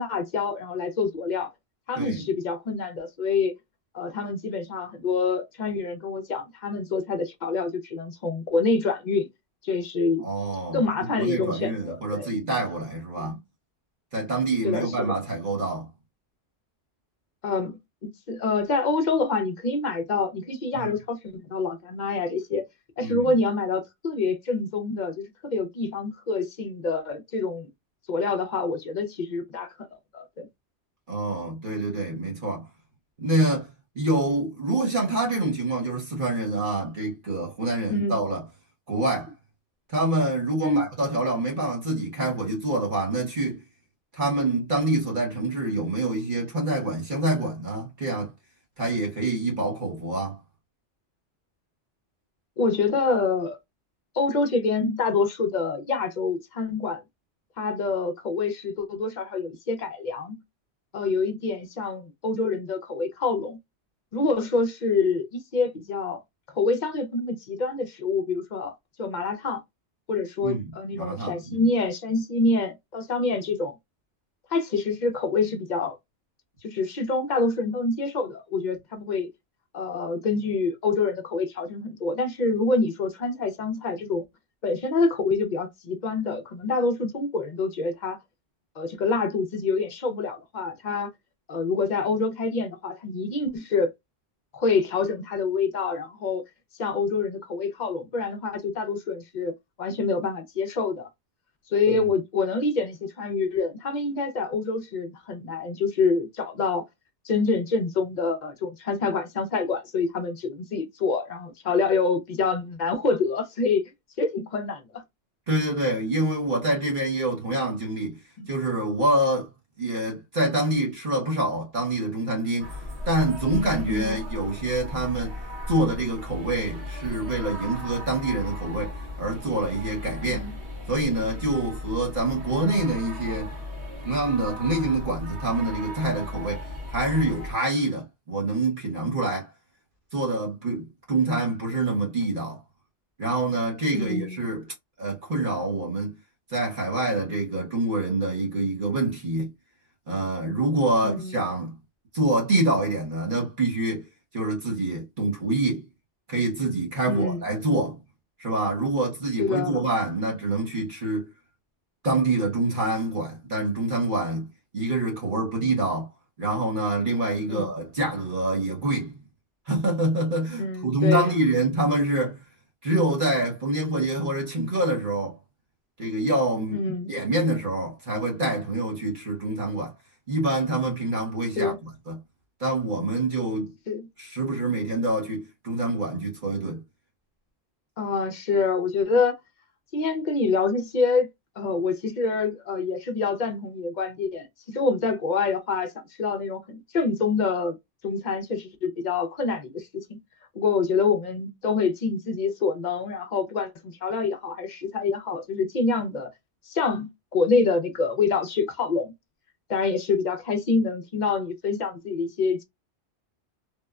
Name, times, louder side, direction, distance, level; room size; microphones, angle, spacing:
voice 1, 0.0-1.5 1.9-3.5 3.9-9.3 9.6-10.2 10.7-12.3 13.2-13.4 14.6-15.1 17.4-22.6 23.0-27.7 28.1-29.9 30.1-30.5 37.9-38.2 40.6-40.9 52.6-53.6 54.1-57.0 57.6-60.4 60.9-63.6 64.1-66.2 66.5-68.7 69.0-69.6 70.1-73.7 74.5-76.0 76.6-79.3 79.7-84.2 84.6-88.2 88.8-91.1 91.5-93.9 94.5-96.4 96.8-101.1 101.7-106.8 107.2-113.8 114.2-115.0 118.4-118.5 123.9-124.2 130.3-130.5 143.9-144.4 151.0-151.4 157.1-157.4 159.4-159.9 167.5-167.7 170.6-171.3 176.7-177.1 181.6-181.8 183.9-184.1 188.0-189.3 189.9-191.3 191.6-195.9 196.2-197.8 198.0-200.2 200.5-206.3 206.7-209.1 209.7-212.6, left 4 dB, 50° left, 0.6 m, -26 dB
voice 2, 2.0-2.3 10.2-10.8 11.1-13.4 14.1-15.9 20.7-20.9 23.0-23.3 31.1-32.7 33.2-33.7 34.0-38.4 38.9-39.3 39.9-43.6 44.1-48.3 48.8-50.4 70.4-70.6 70.9-71.6 101.9-102.0 115.5-118.2 118.5-119.5 119.8-122.7 123.1-125.4 125.7-130.5 130.9-133.5 134.0-136.6 136.9-139.5 140.1-142.6 143.2-144.6 145.0-146.2 146.5-149.5 150.1-151.7 152.1-154.1 154.3-155.8 156.3-158.0 158.4-161.3 162.0-164.5 164.7-166.1 166.4-169.2 169.7-172.4 172.8-175.4 176.0-176.8 177.1-179.9 180.3-182.2 182.6-183.7 184.2-186.8, right 2 dB, 50° right, 1.0 m, -26 dB
sound 1, 122.6-137.5, left 1 dB, 75° right, 1.4 m, -36 dB
3.5 x 2.1 x 2.3 m
omnidirectional pair, 1.2 m